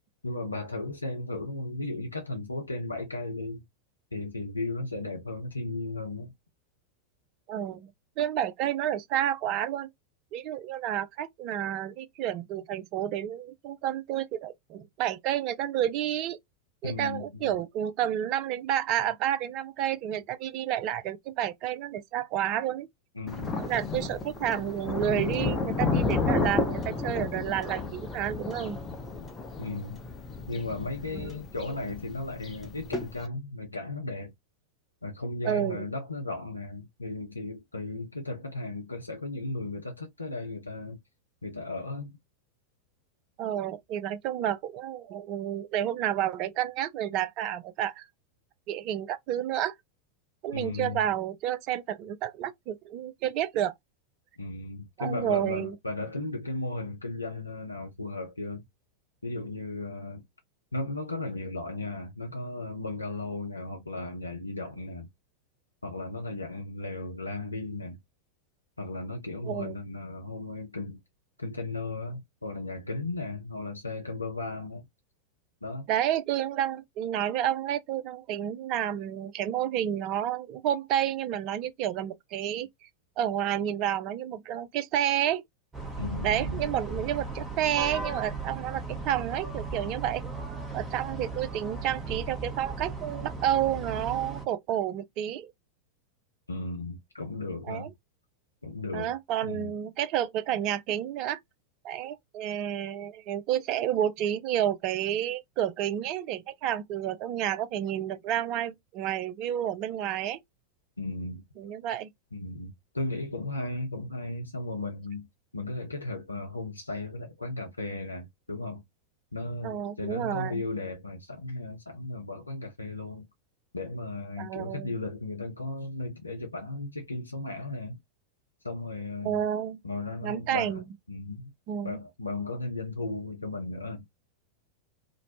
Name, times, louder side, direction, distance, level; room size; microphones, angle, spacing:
voice 1, 0.2-3.6 4.1-6.3 16.8-17.6 23.1-23.6 29.6-30.0 30.5-34.3 35.0-41.0 41.4-42.2 50.5-51.1 54.4-58.7 59.2-60.2 60.7-65.1 65.8-68.0 68.8-71.0 71.4-74.9 75.6-75.9 86.0-86.6 96.5-97.9 98.6-99.1 99.4-99.7 111.0-111.4 112.3-115.3 115.5-118.8 119.3-123.3 123.7-128.0 128.6-129.5 129.8-130.8 131.1-131.5 131.8-134.1, left 2 dB, 85° left, 0.5 m, -35 dB
voice 2, 7.5-7.9 8.2-9.9 10.3-16.4 16.8-22.9 23.6-28.8 31.1-31.3 35.5-35.8 43.4-48.1 48.7-49.8 50.4-53.7 55.0-55.7 69.5-69.8 75.9-82.7 83.2-85.4 86.2-90.2 90.7-95.5 97.7-97.9 98.9-101.4 101.8-110.4 111.6-112.1 119.6-120.6 124.4-124.9 129.2-129.8 130.2-130.8 131.7-132.0, right 11 dB, 40° right, 0.4 m, -30 dB
Thunder, 23.3-33.3, left 3 dB, 20° left, 0.6 m, -32 dB
sound 1, 85.7-94.5, right 3 dB, 15° right, 0.8 m, -36 dB
2.5 x 2.0 x 2.8 m
figure-of-eight pair, 90°, 0 cm